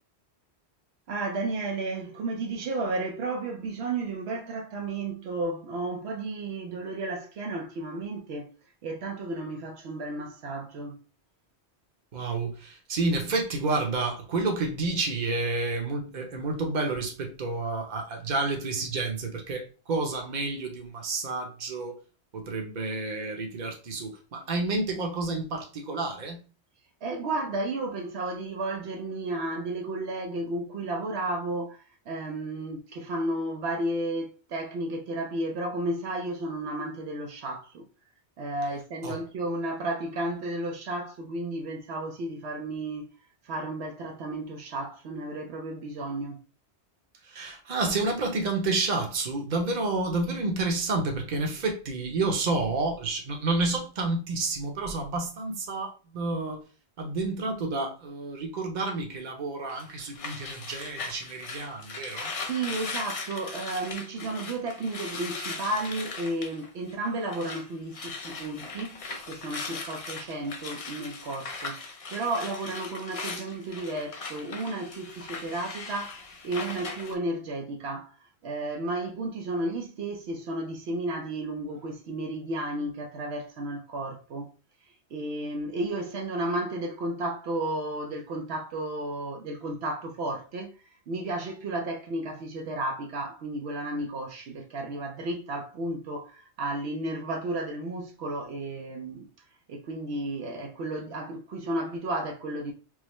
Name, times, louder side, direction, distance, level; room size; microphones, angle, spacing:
voice 1, 1.1-8.5 8.8-11.0 27.0-37.9 38.4-43.1 43.4-46.4 62.5-71.8 72.1-84.5 85.1-99.3 99.7-102.7, right 2 dB, 75° right, 0.8 m, -33 dB
voice 2, 12.1-22.0 22.3-26.4 39.0-39.2 47.2-56.6 57.0-62.3, right 3 dB, 45° right, 0.9 m, -30 dB
sound 1, 59.7-67.7 67.9-77.1, left 4 dB, 45° left, 0.5 m, -39 dB
4.8 x 2.0 x 3.0 m
omnidirectional pair, 1.1 m